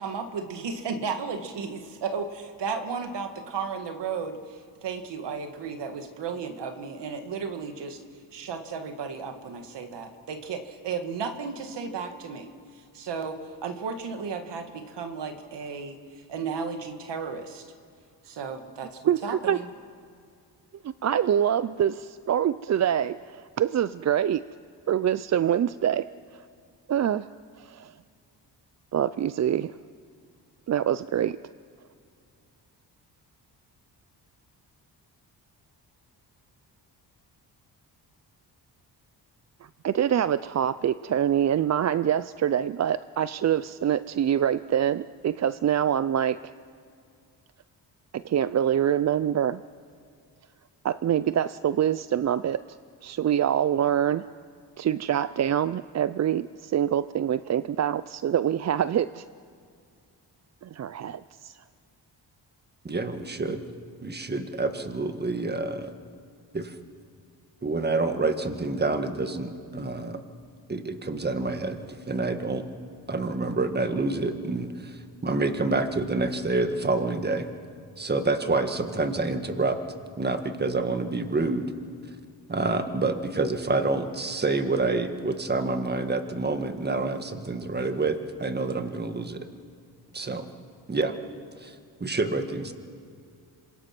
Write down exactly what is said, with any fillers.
come up with these analogies. So that one about the car and the road, thank you, I agree, that was brilliant of me, and it literally just shuts everybody up when I say that. They can't, they have nothing to say back to me. So unfortunately, I've had to become like a analogy terrorist. So that's what's happening. I love this song today. This is great for Wisdom Wednesday. Uh, love you, Z. That was great. I did have a topic, Tony, in mind yesterday, but I should have sent it to you right then, because now I'm like, I can't really remember. Uh, maybe that's the wisdom of it. Should we all learn to jot down every single thing we think about so that we have it in our heads? Yeah, we should. We should absolutely. Uh, if when I don't write something down, it doesn't. Uh, it, it comes out of my head, and I don't. I don't remember it, and I lose it, and I may come back to it the next day or the following day. So that's why sometimes I interrupt, not because I want to be rude, uh, but because if I don't say what I what's on my mind at the moment, and I don't have something to write it with, I know that I'm going to lose it. So yeah, we should write things.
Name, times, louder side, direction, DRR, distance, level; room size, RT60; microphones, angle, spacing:
voice 1, 0.0-8.0 8.3-12.5 12.7-17.6 18.2-19.7, right 5 dB, 75° right, 6 dB, 2.1 m, -34 dB
voice 2, 19.1-19.6 21.0-24.4 24.9-26.1 26.3-26.4 26.9-27.3 27.6-27.9 28.9-29.7 30.7-31.4 39.8-46.4 48.1-49.6 50.8-52.6 53.0-54.3 54.8-59.2 60.6-61.5, right 9 dB, 40° right, 15 dB, 0.5 m, -25 dB
voice 3, 62.8-63.6 64.0-65.9 66.5-66.8 67.6-70.2 70.7-71.8 72.1-72.6 73.1-77.5 78.0-79.8 80.2-81.7 82.5-89.5 90.1-90.5 90.9-91.1 91.6-91.7 92.0-92.7, right 3 dB, 25° right, 7 dB, 1.7 m, -27 dB
26.5 x 22.5 x 6.0 m, 2.4 s
cardioid pair, 95°, 42 cm